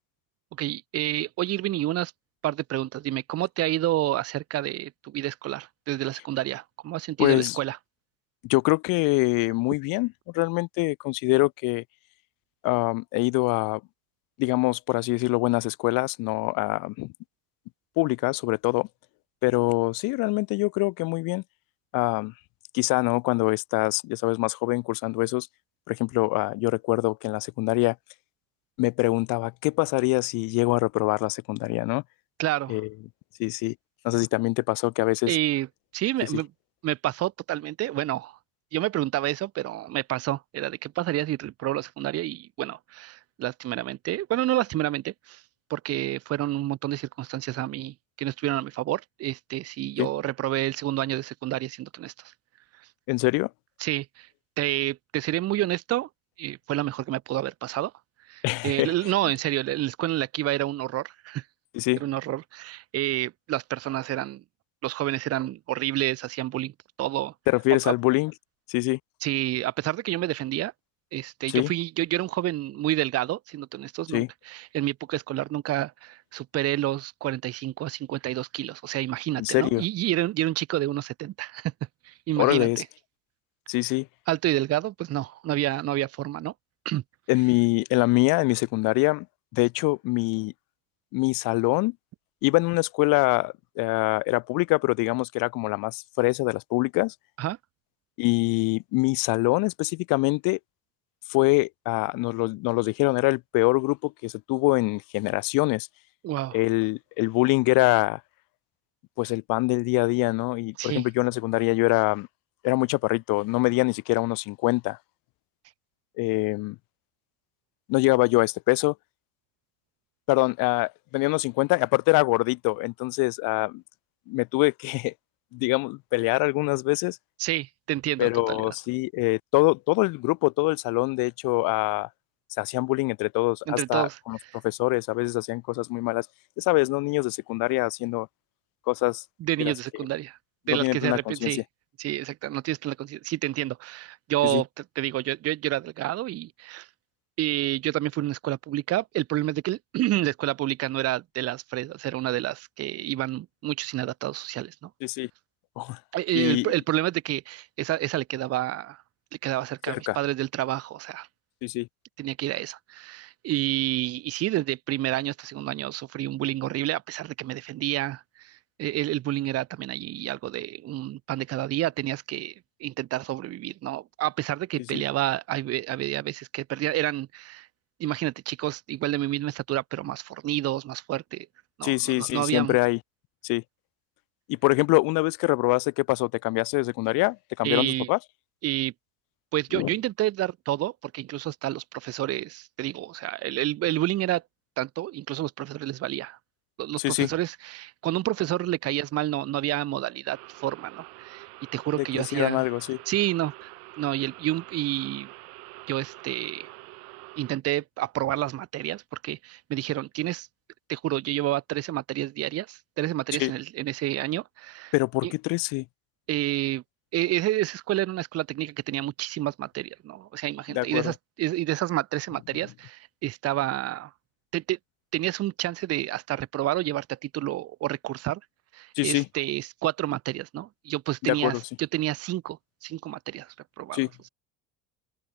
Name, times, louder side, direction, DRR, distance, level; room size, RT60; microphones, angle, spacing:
voice 1, 0.6-2.1 2.4-7.8 32.4-32.8 35.3-35.7 35.9-36.5 36.8-38.4 38.7-45.4 45.7-52.1 53.8-54.3 54.6-56.1 56.4-57.9 58.3-61.4 62.0-64.4 64.8-66.7 67.0-67.3 67.8-67.9 69.2-70.7 71.1-81.7 82.1-82.8 84.3-86.5 86.8-87.0 97.4-97.6 106.2-106.6 110.8-111.0 127.4-128.6 133.7-134.2 139.4-140.4 140.7-141.6 142.0-144.7 145.0-146.9 147.4-154.9 156.1-159.0 159.4-161.3 162.2-172.5 172.8-177.7 178.0-181.5 181.8-182.8 187.6-188.1 188.6-188.9 189.5-194.4 194.8-196.4 196.8-202.6 203.1-205.3 205.9-206.7 207.4-210.5 210.9-214.9 215.2-215.3 216.3-216.8 217.1-224.1 224.5-224.8 225.1-228.4 228.7-234.0, right 15 dB, 40° right, 0.9 m, -29 dB
voice 2, 7.2-7.6 8.4-11.8 12.6-13.8 14.4-17.1 18.0-18.9 19.4-21.4 21.9-22.3 22.7-25.5 25.9-27.9 28.8-32.0 32.7-32.9 33.4-33.7 34.0-35.4 36.2-36.3 50.0-50.1 53.1-53.5 58.4-58.9 61.7-62.0 67.5-68.3 68.7-69.0 71.5-71.7 74.1-74.3 79.4-79.8 82.4-82.8 83.7-84.1 87.3-89.3 89.5-90.5 91.1-91.9 92.4-97.1 98.2-100.6 101.3-105.9 106.5-108.2 109.2-112.3 112.6-115.0 116.2-116.8 117.9-118.9 120.3-123.8 124.3-125.1 125.5-127.2 128.2-132.1 132.6-134.4 134.6-136.3 136.6-138.3 138.9-139.2 139.6-139.7 140.7-141.6 144.4-144.6 155.0-155.3 155.8-156.0 156.3-156.7 159.9-160.2 161.6-161.9 174.9-175.0 181.8-183.0 183.4-183.6 184.5-188.2 189.7-189.9 197.0-197.3 202.1-203.0 213.4-213.5 214.9-215.8 220.7-221.1 229.0-229.3 231.2-231.6 233.9-234.1, left 24 dB, 60° left, 1.2 m, -24 dB
sound 1, 200.3-207.6, right 30 dB, 70° right, 6.0 m, -46 dB
open air
cardioid pair, 130°, 38 cm